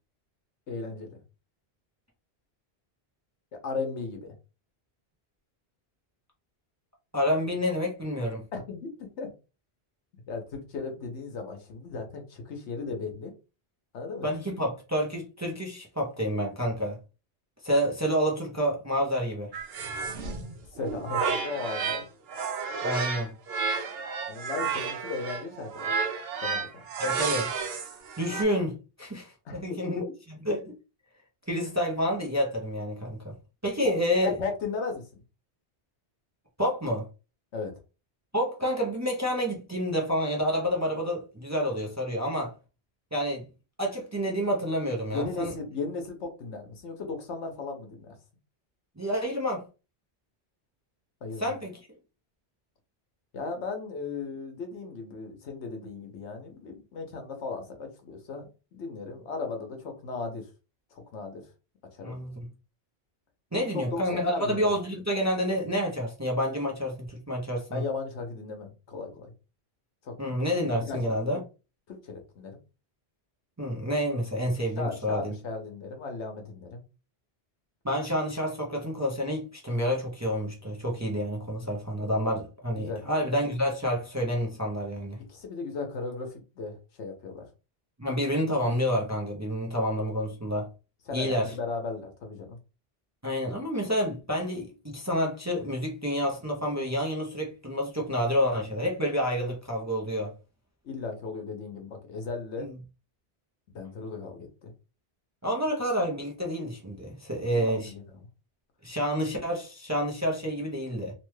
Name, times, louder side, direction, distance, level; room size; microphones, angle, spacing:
voice 1, 0.7-1.2 3.6-4.3 8.5-9.3 10.3-13.3 13.9-14.3 20.7-22.0 24.3-25.9 26.4-26.9 29.4-30.1 33.8-35.2 37.5-37.8 45.0-48.1 51.2-51.5 53.3-60.5 60.9-61.5 61.9-62.2 63.5-64.7 67.7-69.3 70.0-70.4 70.8-71.4 71.9-72.6 74.8-76.8 82.8-83.0 85.3-87.4 91.1-92.6 100.8-102.7 103.7-104.7 107.3-108.3, left 4 dB, 85° left, 1.1 m, -36 dB
voice 2, 7.1-8.4 14.2-17.0 17.6-19.5 22.8-23.3 27.0-27.5 28.2-30.0 30.5-30.7 31.5-33.3 33.6-34.3 36.6-37.1 38.3-42.5 43.1-43.5 43.8-45.5 49.0-49.7 51.4-51.7 62.0-62.5 63.5-67.8 70.2-71.4 73.6-75.4 77.8-85.2 88.0-90.7 91.1-91.5 93.2-100.3 102.6-102.7 105.4-107.9 108.8-111.1, equal, 20° right, 0.5 m, -29 dB
sound 1, 19.5-22.0 22.3-28.4, right 5 dB, 70° right, 0.9 m, -31 dB
3.0 x 2.2 x 3.1 m
omnidirectional pair, 1.1 m